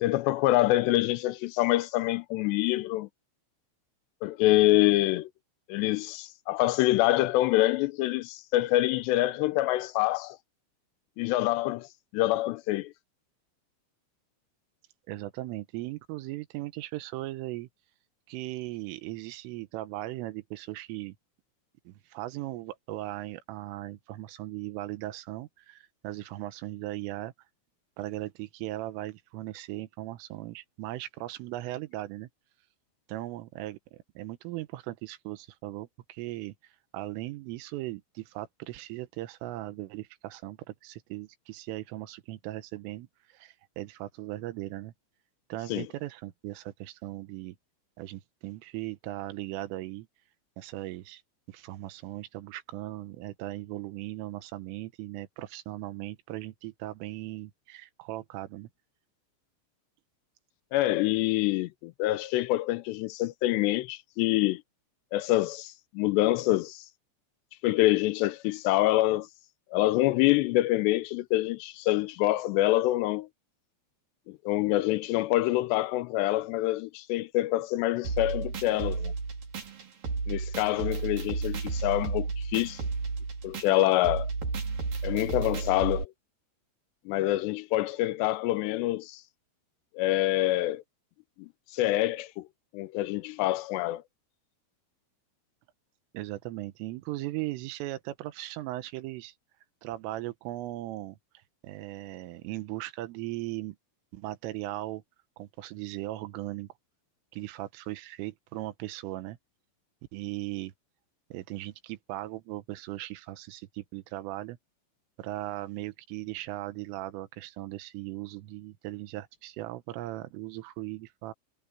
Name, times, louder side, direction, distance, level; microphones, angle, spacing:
voice 1, 0.0-3.1 4.2-5.3 5.7-10.4 11.2-11.9 12.1-12.9 45.7-45.9 60.7-64.6 65.1-66.9 67.6-69.3 69.7-73.3 74.3-79.1 80.3-82.8 83.4-84.3 85.0-86.1 87.1-89.2 90.0-90.8 91.4-92.5 92.7-94.0, left 17 dB, 85° left, 2.5 m, -26 dB
voice 2, 15.1-17.7 18.3-21.2 21.9-27.3 28.0-32.3 33.1-36.5 36.9-44.9 45.5-47.6 48.0-50.1 50.6-51.2 51.5-58.7 96.1-99.3 99.8-101.2 101.6-103.8 104.1-105.0 105.4-106.7 107.3-109.4 110.1-110.7 111.3-114.6 115.2-121.3, right 16 dB, 85° right, 3.6 m, -38 dB
sound 1, 78.0-86.0, right 4 dB, 45° right, 5.3 m, -33 dB
omnidirectional pair, 5.7 m